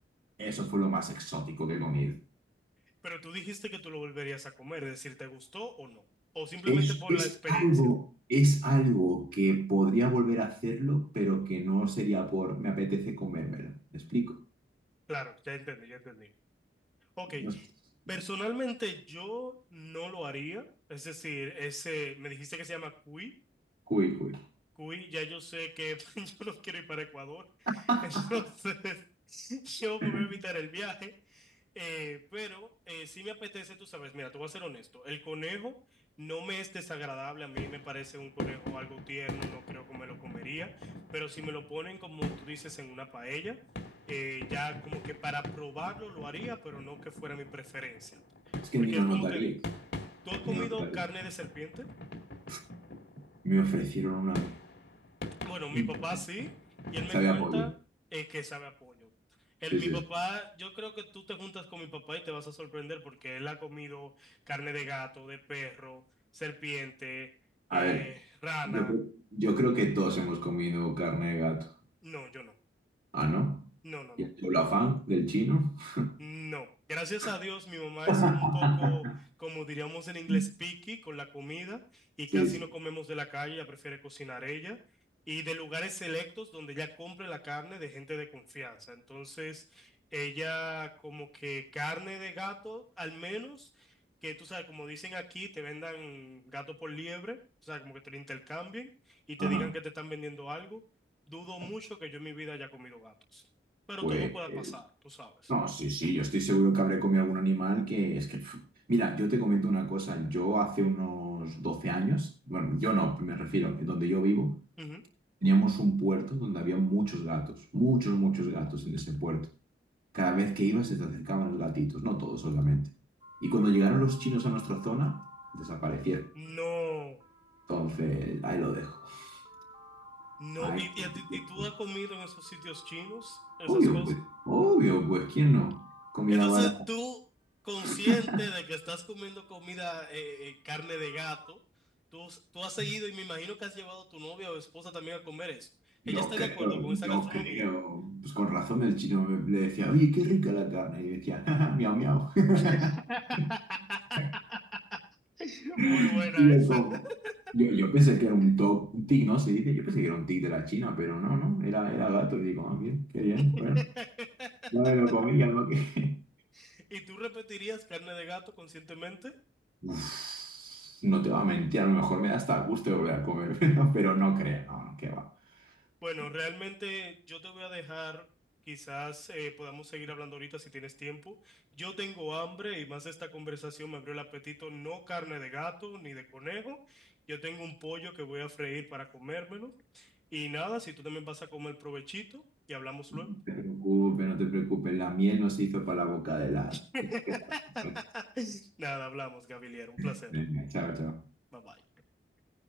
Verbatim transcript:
Eso fue lo más exótico que he comido. Pero tú dijiste que tú lo volverías a comer, es decir, ¿te gustó o no? O simplemente Es, por la es experiencia. algo, es algo que podría volver a hacerlo, pero que no sería por me apetece comérmelo. ¿Me explico? Claro, ya entendí, ya entendí. Ok, No sé. personalmente yo no lo haría, es decir, ese, me dijiste que se llama cuy. Cuy, cuy. Cuy, ya yo sé que yo no quiero ir para Ecuador, entonces yo me voy a evitar el viaje, eh, pero eh, sí me apetece, tú sabes, mira, te voy a ser honesto, el conejo no me es desagradable, a mí me parece un conejo algo tierno, no creo que me lo comería, pero si me lo ponen como tú dices en una paella, eh, ya como que para probarlo lo haría, pero no que fuera mi preferencia, Es que ni porque lo es como te notaría. digo, ¿tú has Ni lo comido notaría. carne de serpiente? Me ofrecieron una vez. Bueno, mi papá Y sí, y él me sabía pollo. cuenta eh, que sabe a pollo. El, Sí, mi sí. papá, yo creo que tú te juntas con mi papá y te vas a sorprender porque él ha comido carne de gato, de perro, serpiente, A eh, ver, yo, rana. creo- yo creo que todos hemos comido carne de gato. No, yo no. Ah, ¿no? No, no, ¿Y no. el afán del chino? No. Gracias a Dios, mi mamá es un poco, como diríamos en inglés, picky con la comida y Sí, casi no sí. comemos de la calle, ella prefiere cocinar ella y de lugares selectos donde ella compre la carne de gente de confianza. Entonces, ella como que carne de gato, al menos que tú sabes, como dicen aquí, te vendan gato por liebre, o sea, como que te lo intercambien y te digan Ajá. que te están vendiendo algo. Dudo mucho que yo en mi vida haya comido gatos. Pero todo puede Pues, pasar, tú sabes. no, sí, sí, yo estoy seguro que habré comido algún animal que es que, pf, mira, yo te comento una cosa, yo hace unos doce años, bueno, yo no, me refiero, en donde yo vivo, Ujú. teníamos un puerto donde había muchos gatos, muchos, muchos gatos en ese puerto. Cada vez que ibas se te acercaban los gatitos, no todos, obviamente. Y cuando llegaron los chinos a nuestra zona, desaparecieron. No, Entonces, ahí lo dejo. no. Ahí ¿Y, y, a ti- y tú has comido en esos sitios chinos, esas obvio, pues, cosas? obvio, pues, ¿quién no? Comida Entonces barata. tú, consciente de que estás comiendo comida, eh, eh, carne de gato, tú, tú has seguido y me imagino que has llevado a tu novia o esposa también a comer eso. ¿Ella No está de acuerdo creo, con esa no gastronomía? creo. Pues con razón el chino me- le decía, oye, qué rica la carne. Y yo decía, miau, miau. Muy Y buena yo, esa. como- yo, yo pensé que era un, to- un tic, ¿no? Se dice, yo pensé que era un tic de la China, pero no, no, era, era gato. Y digo, ah, bien, qué bien, bueno, ya me lo comí, ya lo que... ¿Y tú repetirías carne de gato conscientemente? No te voy a mentir, a lo mejor me da hasta gusto de volver a comer, pero, pero no creo, no, no, qué va. Bueno, realmente yo te voy a dejar, quizás eh, podamos seguir hablando ahorita si tienes tiempo. Yo tengo hambre y más esta conversación me abrió el apetito, no carne de gato ni de conejo. Yo tengo un pollo que voy a freír para comérmelo. Y nada, si tú también vas a comer provechito y hablamos luego. No te preocupes, no te preocupes, la miel no se hizo para la boca del as. Nada, hablamos, Gavilier, un placer. Venga, chao, chao. Bye bye.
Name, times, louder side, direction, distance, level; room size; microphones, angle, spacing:
voice 1, 0.4-2.2 6.7-8.0 8.3-14.4 17.4-17.5 23.9-24.4 27.7-28.3 30.0-30.2 48.7-49.6 50.4-51.0 52.5-52.6 53.4-54.5 55.7-55.9 57.1-57.7 59.7-60.0 67.7-68.1 68.6-69.0 69.3-71.7 73.1-73.7 74.2-76.2 77.2-77.3 78.1-79.2 80.3-80.5 82.3-82.6 99.4-99.7 104.0-104.7 105.5-108.6 108.9-114.6 115.4-119.5 120.1-122.9 123.4-125.2 125.5-126.3 127.7-129.4 130.6-130.8 131.6-131.7 133.7-134.2 134.5-135.8 136.1-136.7 137.8-138.5 146.1-152.9 153.4-153.5 154.2-154.3 155.8-157.0 157.5-163.8 164.7-166.2 169.8-175.3 193.1-196.8 197.8-197.9 200.0-201.2, right 1 dB, 55° right, 2.6 m, -28 dB
voice 2, 3.0-6.0 6.3-7.7 15.1-16.3 17.2-17.7 18.1-23.3 24.8-29.0 29.3-35.7 36.2-43.6 44.1-48.1 48.5-49.6 50.2-51.9 55.4-56.5 56.9-57.7 58.1-59.1 59.6-66.0 66.3-67.3 67.7-68.9 72.0-72.5 73.8-74.3 74.5-74.6 76.2-79.0 79.4-84.8 85.3-93.9 94.2-100.8 101.3-103.4 103.9-105.5 114.8-115.0 126.3-127.2 130.4-134.1 136.3-137.2 137.6-141.6 142.1-145.7 146.1-147.7 152.5-154.2 154.5-154.6 154.9-155.0 155.4-157.3 158.4-158.5 163.5-164.5 166.5-169.4 176.0-178.2 178.7-192.4 192.7-193.3 196.7-200.3 201.5-201.8, equal, ahead, 1.1 m, -40 dB
sound 1, 37.6-57.5, left 1 dB, 70° left, 2.3 m, -44 dB
sound 2, 123.2-137.0 137.7-141.5, left 2 dB, 35° right, 2.0 m, -51 dB
18.5 x 9.9 x 2.6 m
head